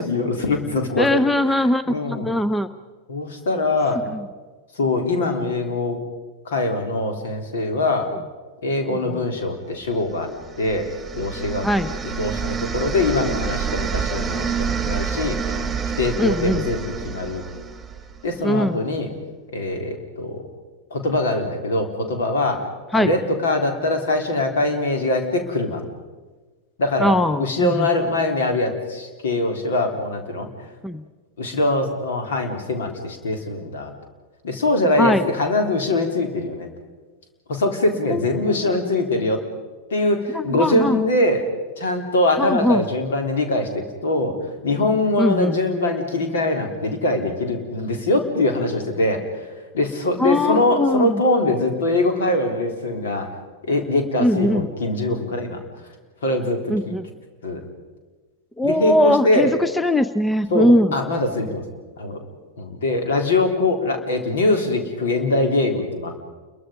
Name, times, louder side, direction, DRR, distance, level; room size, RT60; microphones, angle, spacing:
voice 1, 0.0-2.3 3.1-4.0 4.8-6.0 6.5-8.1 8.6-10.9 11.1-11.7 12.0-15.6 16.0-17.4 18.2-19.1 19.5-20.4 20.9-22.6 22.9-25.8 26.8-30.5 31.4-33.9 34.4-36.7 37.5-39.4 39.9-41.5 41.8-44.4 44.6-49.2 49.7-53.3 53.7-55.6 56.2-56.9 57.4-57.6 58.6-59.6 60.5-61.6 62.0-62.2 62.6-66.2, left 2 dB, 60° left, 4 dB, 3.7 m, -22 dB
voice 2, 1.0-2.7 4.1-4.3 11.6-11.9 16.2-16.6 18.4-18.8 22.9-23.1 27.0-27.9 30.8-31.0 35.0-35.2 38.1-38.6 40.3-41.0 42.4-42.8 45.2-45.6 50.2-51.2 54.2-54.7 56.7-57.0 58.6-60.9, left 1 dB, 5° left, 14 dB, 0.7 m, -20 dB
sound 1, 10.3-18.3, right 6 dB, 15° right, 1.7 m, -28 dB
29.5 x 22.5 x 5.3 m, 1.3 s
figure-of-eight pair, 90°, 0 cm